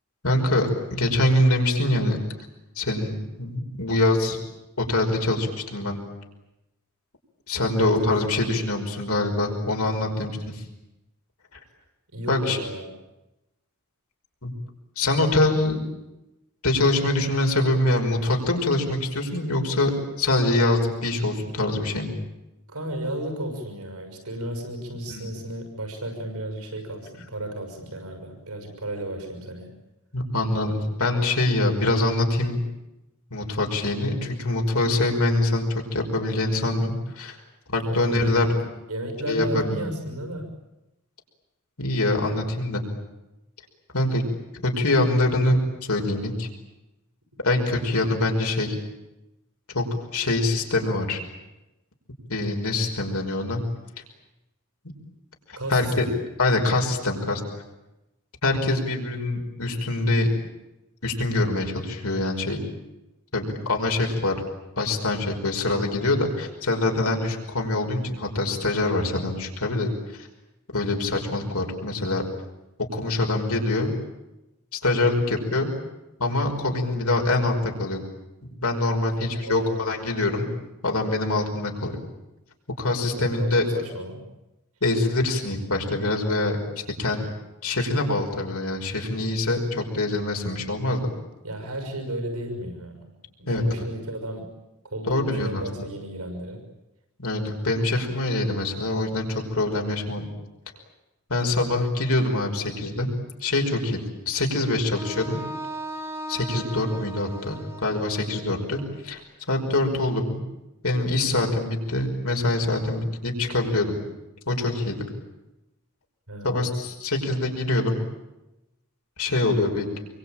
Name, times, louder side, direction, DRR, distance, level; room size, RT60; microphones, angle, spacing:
voice 1, 0.2-2.2 2.8-4.4 4.8-6.0 7.5-10.6 11.5-11.6 12.3-12.6 14.4-14.5 15.0-15.8 16.6-19.9 20.2-22.1 25.1-25.3 30.1-32.6 33.3-37.4 37.7-38.6 39.3-39.9 41.8-42.8 43.9-44.2 44.6-46.5 47.4-48.8 49.7-49.9 50.1-51.2 52.3-53.6 55.5-56.1 56.4-57.4 58.4-60.3 61.0-62.6 63.3-64.3 64.8-70.3 70.7-72.3 72.9-73.9 74.7-75.7 76.2-78.0 78.6-80.5 80.8-82.0 82.8-83.6 84.8-86.6 87.0-87.3 87.6-91.1 93.5-93.9 95.1-95.9 97.2-100.3 101.3-103.1 103.4-104.0 104.3-105.4 106.3-109.2 109.5-110.4 110.8-114.0 114.5-115.0 116.4-118.0 119.2-119.9, left 2 dB, 75° left, 2 dB, 5.5 m, -24 dB
voice 2, 7.8-8.2 12.1-12.9 22.7-29.7 37.8-38.5 38.9-40.5 55.6-56.2 79.2-79.9 83.1-84.2 91.4-93.1 93.4-94.5 94.8-96.6 116.3-116.7, right 1 dB, 85° right, 5 dB, 6.5 m, -33 dB
Wind instrument woodwind instrument, 105.0-109.0, right 1 dB, 15° right, 2.3 m, -37 dB
27.0 x 24.0 x 9.0 m, 0.96 s
head